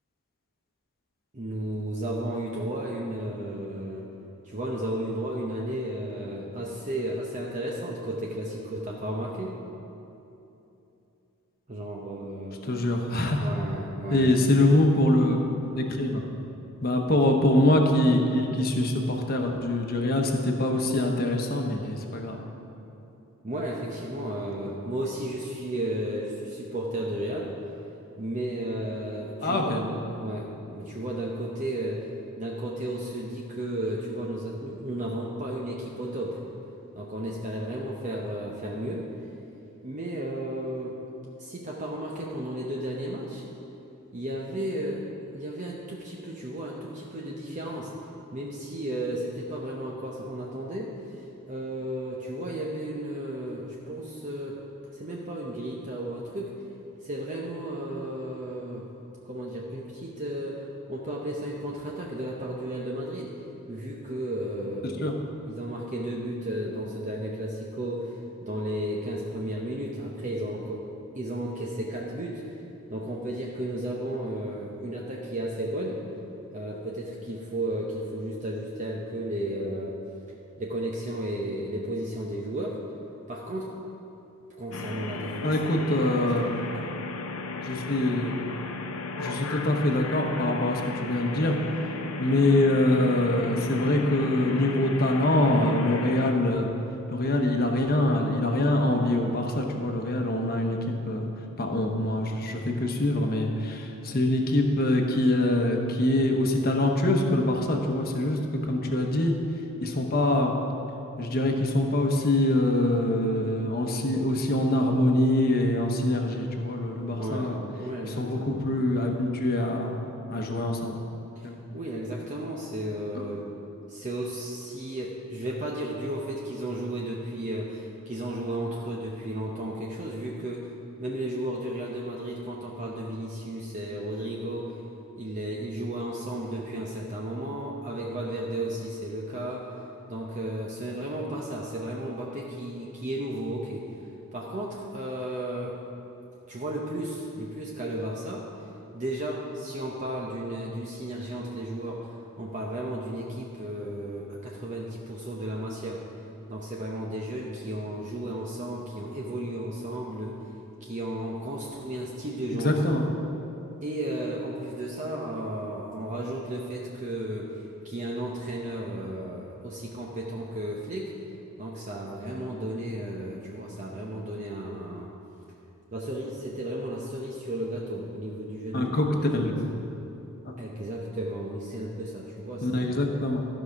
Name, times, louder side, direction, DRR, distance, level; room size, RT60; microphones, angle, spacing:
voice 1, 1.3-4.1 4.4-9.6 11.7-12.6 13.4-14.3 17.1-17.2 23.4-27.6 28.2-32.1 32.4-36.4 36.9-39.1 39.8-41.0 41.4-43.5 44.1-45.0 45.3-47.9 48.3-54.6 54.9-56.5 57.0-58.9 59.2-63.3 63.7-65.1 65.5-70.9 71.1-72.6 72.9-76.0 76.5-80.0 80.6-82.8 83.3-83.7 84.5-86.2 86.6-86.7 117.1-118.6 121.3-123.5 123.9-130.7 131.0-134.8 135.1-143.9 144.3-145.8 146.5-156.0 156.5-160.5 160.8-163.0 163.8-171.1 171.6-175.1 175.9-179.0 179.4-179.9 180.6-183.0, right 1 dB, 35° right, -3 dB, 0.8 m, -34 dB
voice 2, 12.6-13.5 14.1-16.2 16.8-22.4 29.4-29.8 65.0-65.1 85.4-86.6 87.5-88.3 89.2-91.5 92.2-96.7 97.1-100.8 101.0-101.3 101.6-109.3 109.8-110.5 111.2-117.6 118.0-121.0 121.4-121.6 162.5-163.1 178.7-179.1 179.3-179.5 180.4-180.5 182.6-183.5, left 1 dB, 45° left, 2 dB, 1.0 m, -24 dB
sound 1, 84.7-96.3, left 3 dB, 65° left, 0.6 m, -35 dB
13.5 x 5.0 x 5.9 m, 2.9 s
head